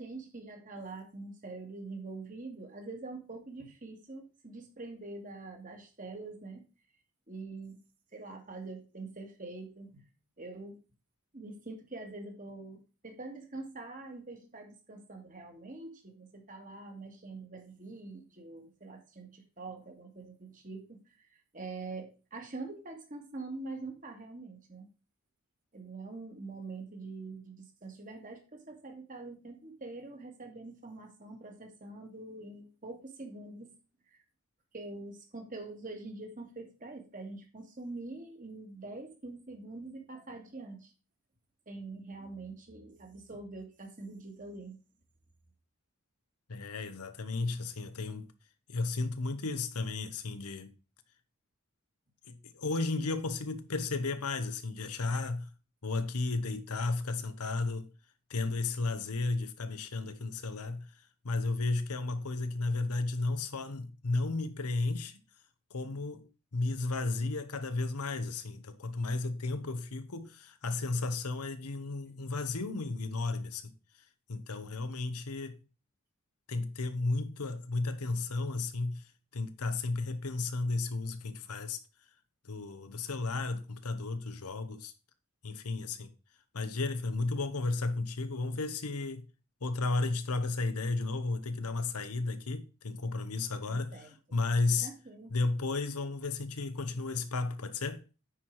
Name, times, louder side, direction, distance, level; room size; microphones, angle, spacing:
voice 1, 0.0-6.6 7.3-7.8 8.1-10.0 10.4-10.8 11.3-24.9 25.7-33.7 34.1-34.2 34.7-40.9 41.7-44.8 93.7-94.4 94.8-95.4, right 3 dB, 35° right, 1.8 m, -45 dB
voice 2, 46.5-48.3 48.7-50.7 52.3-55.5 55.8-57.9 58.3-60.9 61.2-65.2 65.7-73.7 74.3-75.6 76.5-81.8 82.4-84.9 85.4-86.1 86.5-89.3 89.6-94.9 95.3-98.0, left 3 dB, 90° left, 1.0 m, -33 dB
9.4 x 4.7 x 4.7 m
head